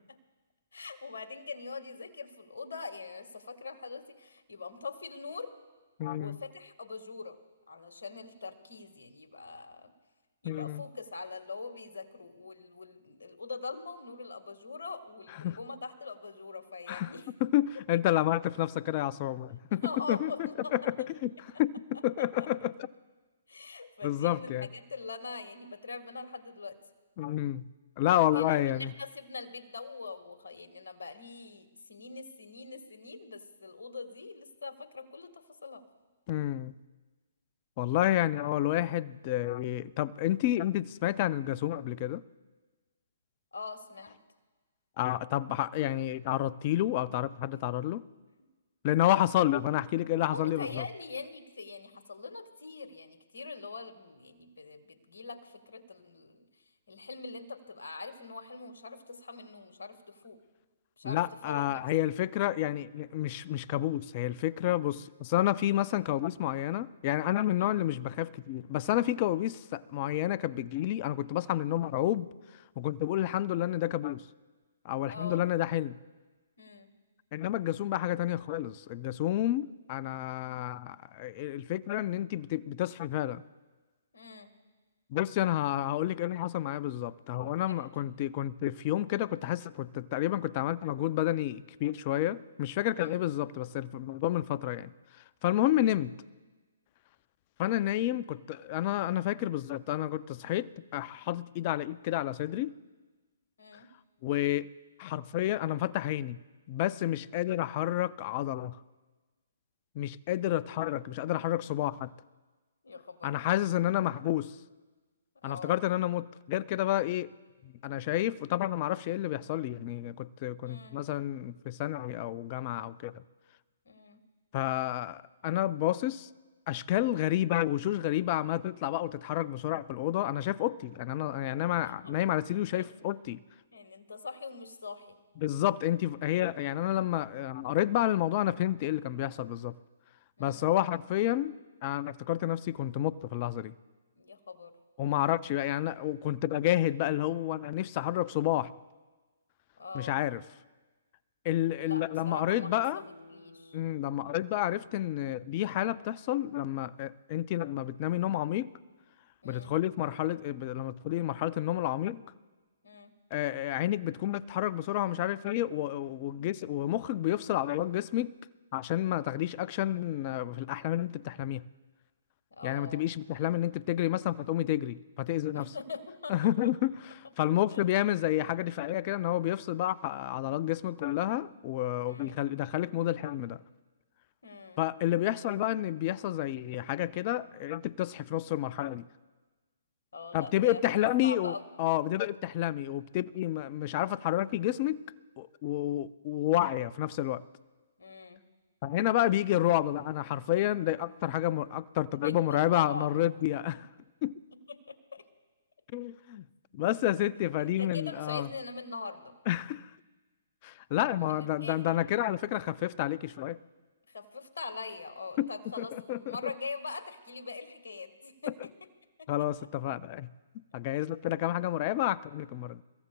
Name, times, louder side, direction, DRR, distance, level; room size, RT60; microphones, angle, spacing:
voice 1, 0.7-5.5 6.1-7.4 7.7-9.9 10.4-17.3 19.8-20.7 23.5-26.8 28.3-35.8 43.5-44.1 50.3-56.5 56.9-60.4 61.0-61.8 67.6-67.7 75.1-75.5 76.6-76.9 84.1-84.5 87.6-87.8 93.0-93.2 103.6-103.9 112.8-113.3 115.4-115.8 117.8-117.9 120.6-121.0 123.8-124.2 131.8-132.1 132.7-132.8 133.7-135.2 140.4-140.7 144.1-144.7 149.8-150.2 151.8-153.8 159.4-159.7 162.8-163.1 172.5-173.0 175.5-176.5 177.7-177.8 182.1-182.4 184.4-184.8 185.3-185.4 190.1-190.8 191.2-191.6 198.0-198.4 202.1-203.2 204.7-205.2 207.7-209.3 211.2-212.0 214.1-218.5 219.2-219.3 220.9-221.1, left 4 dB, 70° left, 8 dB, 1.7 m, -42 dB
voice 2, 6.0-6.4 10.4-10.8 15.4-15.6 16.9-17.1 17.4-22.9 24.0-24.7 27.2-27.7 28.0-28.9 36.3-36.8 37.8-42.2 45.0-48.0 48.8-50.8 61.0-72.3 72.8-74.2 74.8-76.0 77.3-83.4 85.1-94.9 95.4-96.1 97.6-102.7 104.2-104.7 105.0-106.4 106.7-108.8 110.0-112.1 113.2-114.5 115.4-117.3 117.6-123.2 124.5-126.3 126.7-133.4 135.4-139.7 140.4-141.6 141.8-143.7 145.0-148.7 149.9-150.4 151.4-153.0 153.7-158.7 159.4-162.2 163.3-168.3 168.7-171.6 172.6-175.7 176.3-183.6 184.8-189.1 190.3-195.0 195.4-197.4 198.8-203.9 204.2-204.3 205.9-206.4 206.7-208.5 209.5-209.9 210.6-213.6 215.4-215.5 215.8-216.4 219.3-220.3 220.7-222.8, left 13 dB, 35° left, 18 dB, 0.5 m, -30 dB
Guitar, 152.5-155.7 156.1-156.2, equal, 75° right, 2.1 m, -54 dB
30.0 x 15.0 x 2.3 m, 1.3 s
figure-of-eight pair, 130°, 0 cm